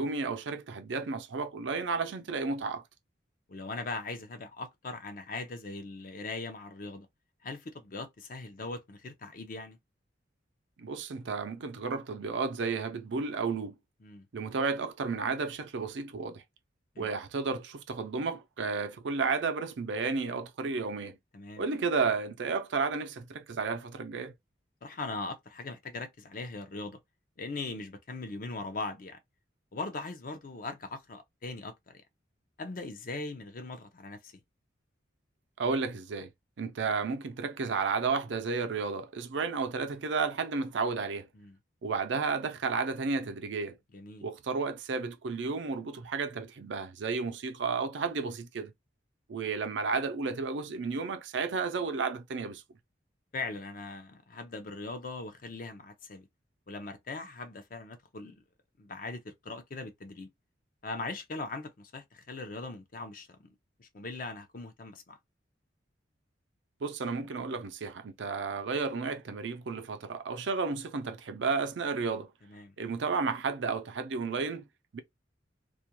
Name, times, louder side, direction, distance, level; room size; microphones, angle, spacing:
voice 1, 0.0-2.8 10.8-13.8 14.3-16.4 17.0-21.2 21.6-24.3 35.6-36.3 36.6-41.3 41.8-43.8 44.2-48.7 49.3-52.6 66.8-72.3 72.8-74.6 74.9-75.0, right 4 dB, 75° right, 0.5 m, -32 dB
voice 2, 3.5-7.1 7.4-9.8 14.0-14.3 17.0-17.1 21.3-21.7 24.8-27.0 27.4-29.2 29.7-32.0 32.6-34.3 41.3-41.6 43.9-44.3 53.3-56.3 56.7-58.4 58.8-60.3 60.8-63.4 63.8-65.2 72.4-72.7, left 3 dB, 45° left, 0.5 m, -40 dB
2.4 x 2.2 x 2.8 m
head